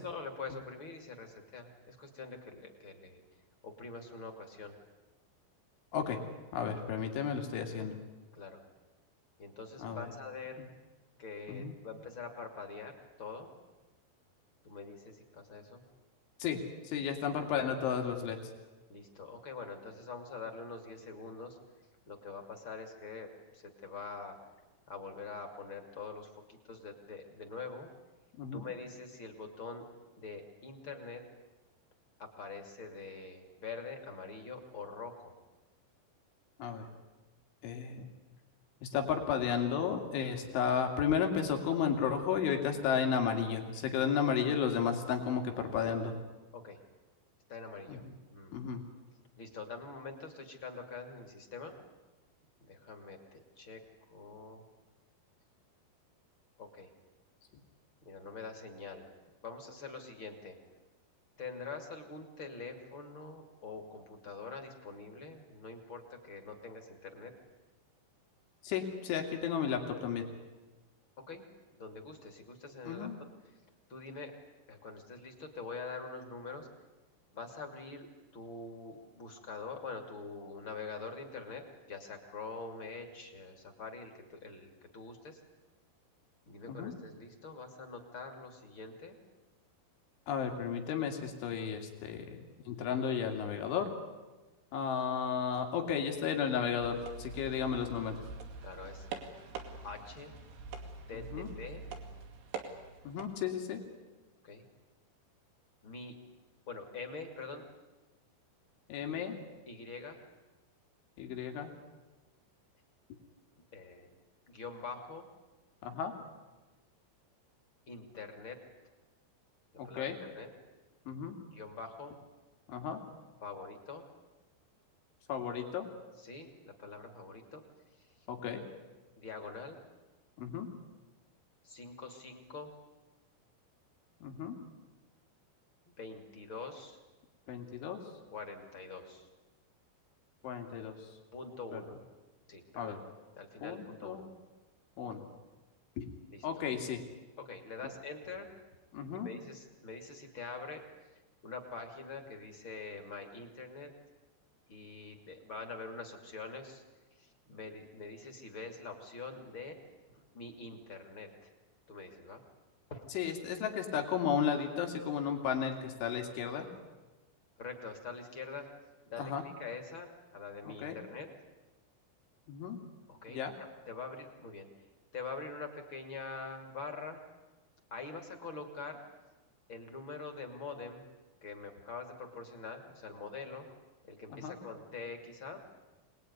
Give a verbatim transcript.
Solo le puedes oprimir y se resetea. Es cuestión de que le, que le oprimas una ocasión. Ok, a ver, permíteme, lo estoy haciendo. Claro. Y entonces a vas ver. a ver que va a empezar a parpadear todo. Tú me dices si pasa eso. Sí, sí, ya están parpadeando todos los L E Ds. Listo. Ok, bueno, entonces vamos a darle unos diez segundos. Lo que va a pasar es que se te va a volver a poner todos los foquitos de, de, de nuevo. Uh-huh. Tú me dices si el botón de internet aparece de verde, amarillo o rojo. A ver. Eh, está parpadeando. Eh, está, primero empezó como en rojo y ahorita está en amarillo. Se quedó en amarillo y los demás están como que parpadeando. Ok, está en amarillo. Uh-huh. Mm. Listo, dame un momento, estoy checando acá en el sistema. Déjame te checo. Ok. Mira, no me da señal. Vamos a hacer lo siguiente. ¿Tendrás algún teléfono o computadora disponible? No importa que no tengas internet. Sí, sí, aquí tengo mi laptop también. Ok, donde gustes. Si gustas en el uh-huh. laptop, tú dime, cuando estés listo, te voy a dar unos números. Vas a abrir tu buscador, bueno, tu navegador de internet, ya sea Chrome, Edge, Safari, el que tú, el que tú gustes. Dime uh-huh. cuando estés listo, vas a anotar lo siguiente. A ver, permíteme, es que estoy este, entrando ya al navegador. Uh, ok, ya estoy en el navegador. Si quiere, dígame los números. Claro, es H T T P. Uh-huh. Uh-huh. Sí, sí, sí. Ok. Mi, bueno, M, perdón. M. Y. Y. Eh, guión bajo. Ajá. Internet. Ok. Internet, uh-huh. guión bajo, ajá. favorito. ¿Favorito? Sí, la palabra favorito. Ok. Diagonal. Uh-huh. cinco cinco. Uh-huh. veintidós. veintidós. cuarenta y dos. cuarenta y dos. Punto uno. Sí. A ver. Al final, punto uno. Ok, sí. Ok, le das enter. Uh-huh. me, dices, me dices si te abre una página que dice My Internet y te, van a ver unas opciones. Me, me dices si ves la opción de Mi Internet. Tú me dices, ¿va? Sí, es, es la que está como a un ladito, así como en un panel que está a la izquierda. Correcto, está a la izquierda. Dale clic a esa, a la de Mi okay. Internet. Uh-huh. Ok, ya. Te va a abrir, muy bien. Te va a abrir una pequeña barra. Ahí vas a colocar el número de módem que me acabas de proporcionar, o sea, el modelo, el que empieza Ajá. con T X A.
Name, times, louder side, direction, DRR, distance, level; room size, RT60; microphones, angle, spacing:
voice 1, 0.0-3.2 3.6-4.7 8.3-8.6 9.4-10.6 11.2-13.5 14.6-15.8 18.9-21.6 22.1-24.4 24.9-27.9 28.5-29.9 30.2-31.2 32.2-35.3 44.0-44.2 46.5-46.8 47.5-48.5 49.4-51.7 52.6-53.8 54.1-54.6 56.6-56.9 58.0-59.1 59.4-60.6 61.4-67.3 71.2-71.4 71.8-73.1 73.4-73.6 73.9-74.3 74.7-76.7 77.3-78.1 78.3-85.4 86.5-89.1 98.6-99.1 99.8-100.3 101.1-101.8 104.4-104.6 105.8-106.2 106.7-107.6 109.0-109.1 109.7-110.2 113.7-114.1 114.5-115.3 117.9-118.6 119.8-120.5 121.5-122.1 123.4-124.0 126.2-127.6 128.0-128.3 129.2-129.8 131.6-132.7 135.9-137.0 138.3-139.3 141.3-142.0 142.5-143.0 143.3-144.3 146.3-146.6 147.4-148.5 149.1-150.8 151.4-153.9 154.7-156.8 157.2-159.8 160.1-161.5 161.9-162.4 162.9-163.1 167.6-168.6 169.1-170.1 170.3-171.3 173.1-174.7 175.1-177.2 177.9-179.0 179.7-181.1 181.4-183.6 184.0-185.6, left 4 dB, 30° left, 5 dB, 2.7 m, -45 dB
voice 2, 6.5-8.0 9.8-10.1 11.5-11.7 16.4-18.4 28.4-28.7 36.6-36.9 37.6-38.1 38.8-46.2 47.9-48.1 48.5-48.8 68.6-70.3 72.9-73.2 86.7-86.9 90.3-93.9 94.7-98.2 101.3-101.5 103.0-103.8 108.9-109.4 111.2-111.7 115.8-116.1 119.8-120.2 121.1-121.4 122.7-123.0 125.3-125.9 128.3-128.6 130.4-130.7 134.2-134.6 137.5-138.0 140.4-141.0 141.7-141.8 142.8-143.0 143.6-144.3 145.0-145.3 146.0-146.1 146.4-147.0 148.9-149.3 163.1-166.7 169.2-169.4 170.6-171.0 172.5-172.8 173.3-173.5 184.3-184.6, left 7 dB, 85° left, 4 dB, 4.9 m, -33 dB
sound 1, 96.8-103.3, right 4 dB, 85° right, 5.0 m, -45 dB
26.5 x 20.0 x 9.8 m, 1.2 s
omnidirectional pair, 5.3 m